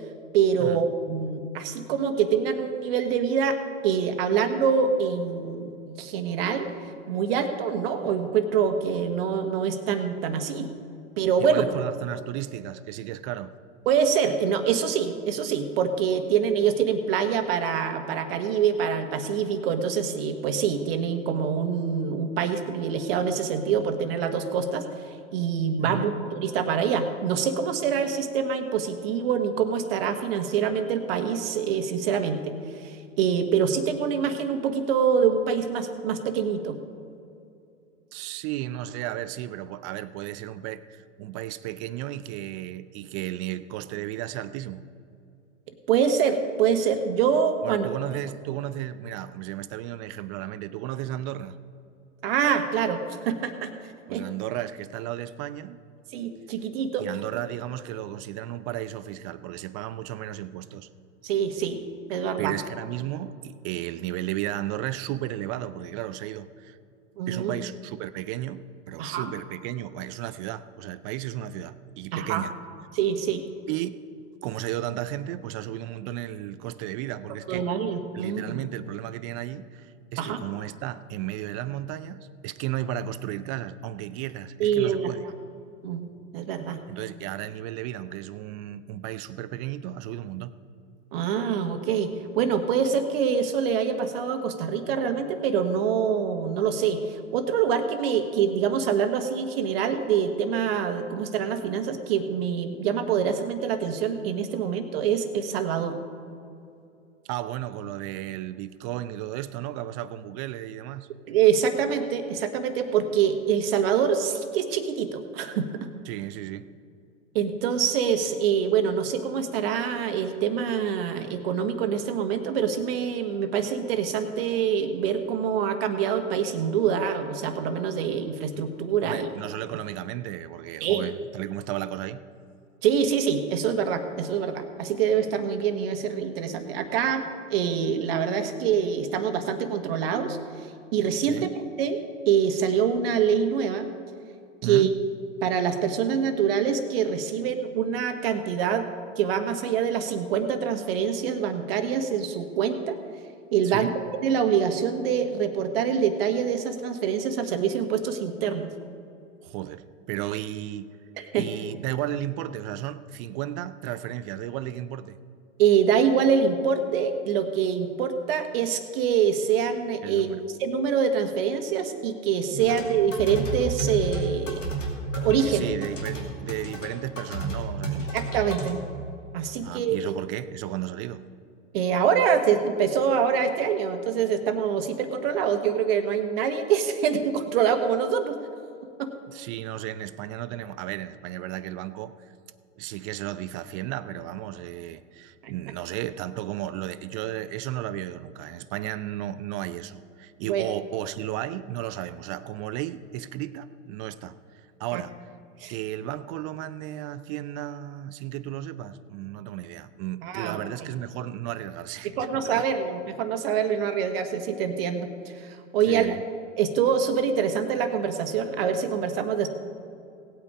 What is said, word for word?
Pero Mm. mm, así como que tengan un nivel de vida, eh, hablando en general, muy alto, ¿no? Encuentro que no, no es tan, tan así. Pero Igual es por bueno, las zonas turísticas, que sí que es caro. puede ser, no, eso sí, eso sí, porque tienen, ellos tienen playa para, para Caribe, para el Pacífico, entonces sí, pues sí, tienen como un, un país privilegiado en ese sentido por tener las dos costas y va Ujú. mucho turista para allá. No sé cómo será el sistema impositivo ni cómo estará financieramente el país, eh, sinceramente. Eh, pero sí tengo una imagen un poquito de un país más, más pequeñito. Sí, no sé, a ver, sí, pero pu- a ver, puede ser un, pe- un país pequeño y que, y que el, ni- el coste de vida sea altísimo. Puede ser, puede ser. Yo Bueno, tú cuando... conoces, tú conoces, mira, se me está viniendo un ejemplo a la mente. ¿Tú conoces Andorra? Ah, claro. Pues Andorra es que está al lado de España Sí, y chiquitito. Andorra, digamos que lo consideran un paraíso fiscal porque se pagan mucho menos impuestos. Sí, sí, es Pero es que ahora verdad. mismo y- el nivel de vida de Andorra es súper elevado porque, claro, se ha ido. Es un país Mm, súper pequeño, pero ajá, súper pequeño. Es una ciudad, o sea, el país es una ciudad y pequeña. ajá. Sí, sí. Y como se ha ido tanta gente, pues ha subido un montón el coste de vida, porque es Costo de la que vida. literalmente Mm, el problema que tienen allí es que como ajá. está en medio de las montañas, es que no hay para construir casas, aunque quieras, es que Sí, no es se puede. verdad. Mm, es verdad. Entonces, y ahora el nivel de vida, aunque es un, un país súper pequeñito, ha subido un montón. Ah, ok. Bueno, puede ser que eso le haya pasado a Costa Rica realmente, pero no, no lo sé. Otro lugar que me, que digamos, hablando así en general de tema de cómo estarán las finanzas, que me llama poderosamente la atención en este momento es El Salvador. Ah, bueno, con lo del Bitcoin y todo esto, ¿no? Que ha pasado con Bukele y demás. Exactamente, exactamente, porque El Salvador sí que es chiquitito. Sí, sí, sí. Entonces, eh, bueno, no sé cómo estará el tema económico en este momento, pero sí me, me parece interesante ver cómo ha cambiado el país sin duda, o sea, por lo menos de infraestructura Hombre, y... no solo económicamente, porque, joder, Sí, tal y como estaba la cosa ahí. sí, sí, sí, eso es verdad, eso es verdad. Así que debe estar muy bien y debe ser interesante. Acá, eh, la verdad es que estamos bastante controlados y Sí. recientemente eh, salió una ley nueva que ¿Mm? para las personas naturales que reciben una cantidad que va más allá de las cincuenta transferencias bancarias en su cuenta, el banco Sí. tiene la obligación de reportar el detalle de esas transferencias al Servicio de Impuestos Internos. Joder. Pero y, y da igual el importe, o sea, son cincuenta transferencias, da igual de qué importe. Eh, da igual el importe, lo que importa es que sean El eh, número. ese número de transferencias y que sean de diferentes eh, Sí, orígenes. de, difer- de diferentes personas, ¿no? Vamos a decir. Exactamente. Así Ah, ¿y eso por que qué? ¿Eso cuándo ha salido? Eh, ahora se empezó ahora este año, entonces estamos hipercontrolados. Yo creo que no hay nadie que esté tan controlado como nosotros. Sí, no sé, en España no tenemos. A ver, en España es verdad que el banco sí que se lo dice Hacienda, pero vamos, eh, no sé, tanto como lo de. Yo eh, eso no lo había oído nunca. En España no, no hay eso. Y, o, Bueno, o si lo hay, no lo sabemos. O sea, como ley escrita, no está. Ahora, ah, que el banco lo mande a Hacienda sin que tú lo sepas, no tengo ni idea. Mm, La ah, verdad es que es ok. mejor no arriesgarse, Mejor no la verdad. saberlo, mejor no saberlo y no arriesgarse, sí te entiendo. Oye, Sí, Ale, sí. estuvo súper interesante la conversación. A ver si conversamos después.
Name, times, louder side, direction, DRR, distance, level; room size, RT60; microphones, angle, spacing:
voice 1, 0.3-3.6 3.8-6.7 7.1-10.7 11.2-11.8 13.8-24.9 25.3-36.8 45.9-47.9 52.2-53.7 54.1-54.2 56.1-57.1 61.2-61.8 62.1-62.5 67.2-67.5 69.0-69.3 72.1-72.4 72.9-73.4 77.5-78.6 80.2-80.4 84.6-85.1 85.8-86.1 86.3-86.8 91.1-106.0 111.3-115.9 117.3-129.3 130.8-131.0 132.8-140.4 140.9-141.5 141.8-142.0 142.3-143.9 144.6-144.9 145.4-148.9 149.2-153.0 153.5-158.7 161.2-161.5 165.6-170.3 170.6-174.6 175.2-175.6 177.9-178.8 179.3-180.1 181.7-188.3 189.0-189.1 195.4-195.5 200.4-200.7 204.9-205.0 205.6-205.7 210.2-210.9 212.2-216.2 216.6-219.5, right 7 dB, 50° right, 8 dB, 1.3 m, -25 dB
voice 2, 11.4-13.5 25.8-26.1 38.1-44.8 47.6-51.6 54.1-55.8 57.0-60.9 62.1-66.8 67.3-72.5 73.7-74.0 74.4-77.7 78.1-85.2 86.9-90.5 107.3-111.1 116.1-116.7 129.0-132.2 141.2-141.5 144.6-145.0 153.6-154.0 159.4-160.9 161.4-165.2 170.0-170.5 172.7-172.8 175.4-178.1 179.6-181.2 189.3-192.3 192.8-205.3 205.7-212.7 215.9-216.2, right 13 dB, 30° right, 15 dB, 0.4 m, -34 dB
sound 1, 172.5-178.7, right 3 dB, 80° left, 2.7 m, -31 dB
17.5 x 8.6 x 4.9 m, 2.5 s
hypercardioid pair, 105°, 37 cm